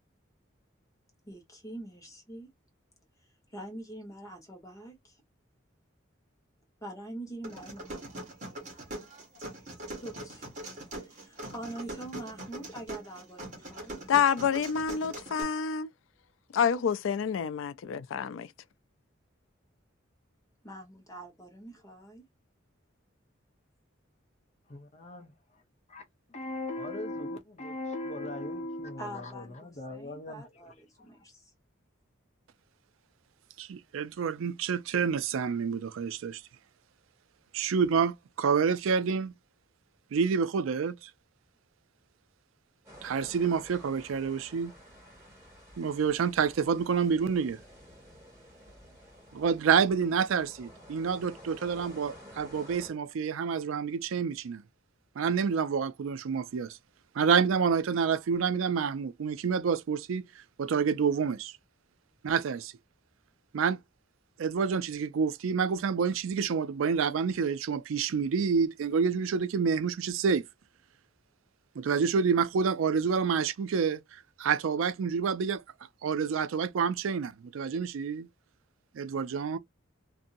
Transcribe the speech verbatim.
یکی مرسی. رای میگیریم برای عطابک و رای میگیریم برای آنایتا و محمود اگر درباره میخواید. درباره من لطفاً آقای حسین نعمتی بفرمایید. محمود درباره میخوای؟ من آرزو بود با رأیی که اول حسین بعد آرزو. مرسی. ادوارد این چه ترن سمی بود آخرش داشتی؟ شود ما کاورت کردیم ریدی به خودت؟ ترسیدی مافیا کاور کرده باشی؟ مافیا باشم تکتفات میکنم بیرون دیگه. آقا رای بدین نترسید. اینا دو دوتا دارن با با بیس مافیایی هم از رو هم دیگه چین میچینن. منم نمیدونم واقعا کدومشون مافیاست. من رای میدم آنایتا نرفی رو رای میدم محمود. اون یکی میاد بازپرسی با تارگت دومش. نترسی. من ادوارد جان چیزی که گفتی من گفتم با این چیزی که شما با این روندی که دارید شما پیش میرید انگار یه جوری شده که مهنوش میشه سیف. متوجه شدی؟ من خودم آرزو برام مشکوکه. عطابک اونجوری باید بگم آرزو عطابک با هم چینن. متوجه میشی ادوارد جان؟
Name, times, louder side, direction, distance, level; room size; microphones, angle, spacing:
voice 1, 1.2-2.5 3.5-5.2 6.8-8.3 10.0-10.5 11.0-14.0 20.6-22.2 29.0-31.5, right 1 dB, 15° left, 1.0 m, -44 dB
sound 1, 7.4-15.4, right 1 dB, 40° right, 1.2 m, -42 dB
voice 2, 14.1-15.9 16.5-18.5, left 7 dB, 70° left, 0.3 m, -28 dB
voice 3, 24.7-25.3 25.9-26.0 26.3-30.7, left 2 dB, 35° left, 0.6 m, -38 dB
voice 4, 33.6-36.4 37.5-39.3 40.1-41.1 43.0-44.7 45.8-47.6 49.3-54.6 55.2-56.8 57.2-60.2 60.6-61.5 62.2-62.7 63.5-63.8 64.4-70.5 71.8-74.0 74.4-75.6 76.0-78.3 78.9-79.6, right 6 dB, 80° right, 0.4 m, -28 dB
sound 2, 42.8-52.9, equal, 15° right, 1.8 m, -52 dB
2.6 x 2.6 x 2.5 m
head